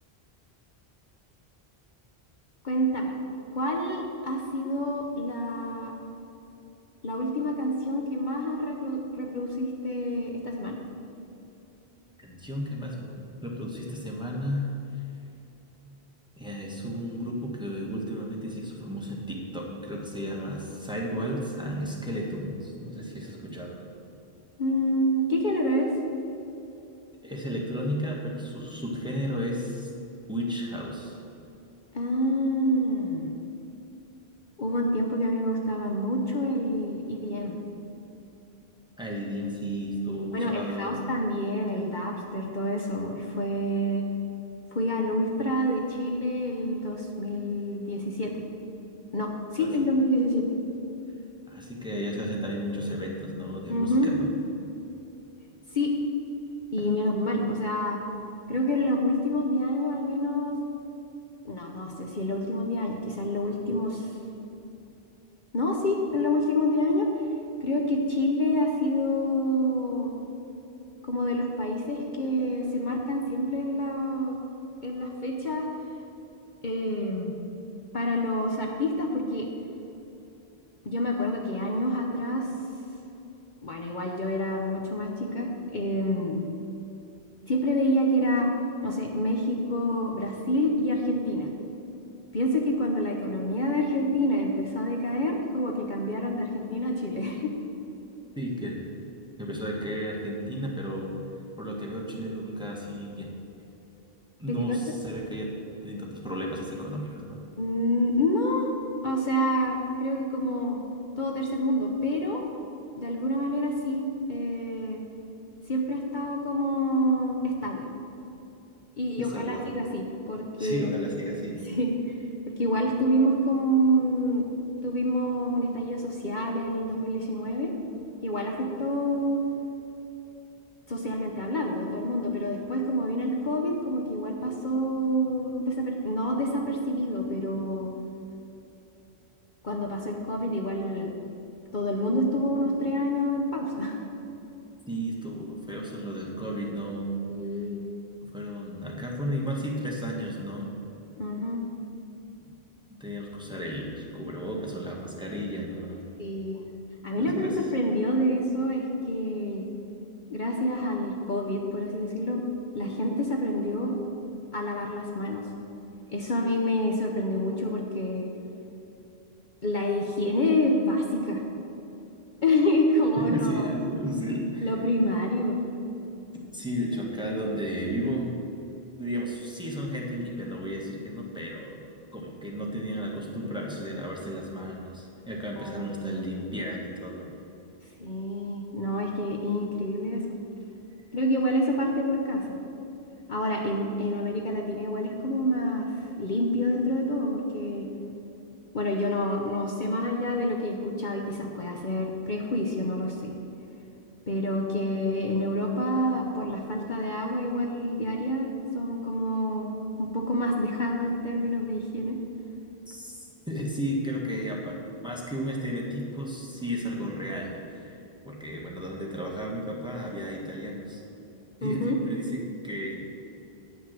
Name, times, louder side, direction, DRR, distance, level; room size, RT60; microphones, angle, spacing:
voice 1, 2.6-3.1 3.5-5.9 7.0-10.8 24.6-25.9 31.9-33.3 34.6-37.6 40.3-44.0 44.7-48.3 49.1-50.4 53.7-54.1 55.7-55.9 56.7-58.0 58.5-60.6 61.4-64.1 65.5-67.1 67.6-70.1 71.1-74.4 74.8-75.7 76.6-77.3 77.9-79.5 80.9-82.5 83.6-86.4 87.5-88.5 88.8-91.5 92.3-97.5 104.5-104.8 107.6-108.7 109.0-110.8 111.2-112.4 113.0-115.0 115.7-117.8 119.0-120.9 121.6-122.1 122.6-124.4 124.8-127.7 128.2-129.4 130.9-137.9 139.6-141.1 141.7-144.0 147.3-147.8 151.2-151.6 156.2-156.6 157.0-159.6 160.3-162.4 162.7-163.9 164.5-165.4 166.1-168.3 169.6-171.4 172.4-173.7 174.6-175.6 185.6-185.7 188.0-190.2 191.1-192.4 193.3-197.9 198.7-203.3 204.3-209.7 210.0-212.2 221.6-222.0, equal, 50° left, 0 dB, 1.0 m, -27 dB
voice 2, 12.2-15.0 16.4-23.8 27.2-29.9 30.3-31.2 39.0-41.0 49.6-49.7 51.5-54.3 98.3-98.8 99.4-101.1 101.6-103.3 104.4-105.5 105.8-107.4 119.2-119.7 120.6-121.7 144.9-147.1 148.2-150.8 152.4-152.5 153.0-156.1 157.2-157.6 173.3-174.8 176.5-178.3 179.0-181.8 182.1-187.3 212.9-218.0 218.2-221.0 221.6-223.0, equal, 5° right, -2 dB, 1.5 m, -33 dB
9.6 x 5.9 x 7.4 m, 2.9 s
omnidirectional pair, 1.1 m